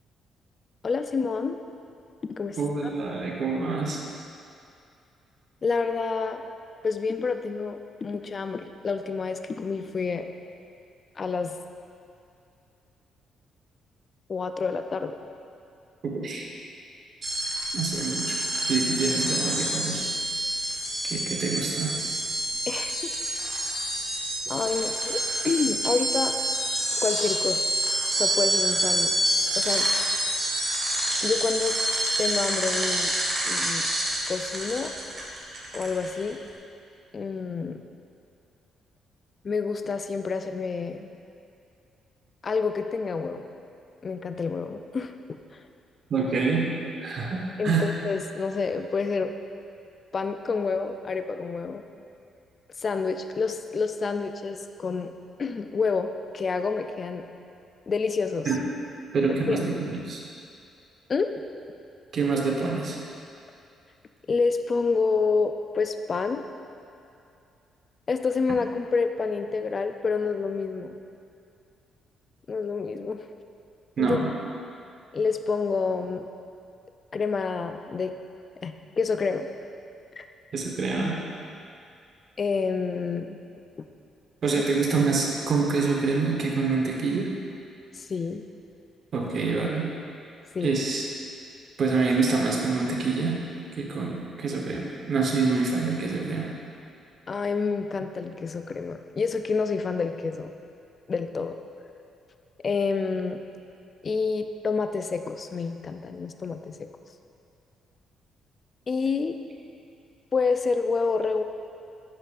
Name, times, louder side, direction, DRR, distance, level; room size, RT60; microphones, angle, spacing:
voice 1, 0.8-1.6 2.2-2.6 5.6-6.5 6.8-10.3 11.2-11.6 14.3-15.2 22.7-23.1 24.5-26.3 27.0-27.6 28.2-29.1 29.5-29.9 31.2-31.7 32.2-33.1 33.4-33.9 34.3-34.9 35.7-36.4 37.1-37.8 39.4-41.1 42.4-43.4 44.0-45.6 47.6-49.3 50.1-51.8 52.8-55.1 55.4-57.2 57.9-58.5 59.5-59.6 61.1-61.3 64.3-66.4 68.1-70.9 72.5-73.3 74.0-74.2 75.1-76.3 77.1-78.1 78.6-79.5 80.2-80.3 82.4-83.4 83.8-83.9 87.9-88.4 90.5-90.8 97.3-100.5 101.1-101.6 102.6-103.4 104.0-106.9 108.9-109.4 110.3-111.4, left 4 dB, 40° left, 7 dB, 0.4 m, -28 dB
voice 2, 2.6-4.0 16.0-16.5 17.7-18.4 18.7-20.0 21.1-22.0 46.1-46.7 47.0-47.9 58.5-58.6 59.1-60.2 62.1-63.0 74.0-74.3 80.5-81.2 84.4-87.3 89.1-89.9 90.6-91.1 91.8-93.4 93.8-96.5, right 4 dB, 55° right, -1 dB, 1.1 m, -26 dB
sound 1, 17.2-36.3, right 1 dB, 30° right, 1.4 m, -27 dB
10.0 x 5.0 x 2.5 m, 2.6 s
cardioid pair, 90°, 0 cm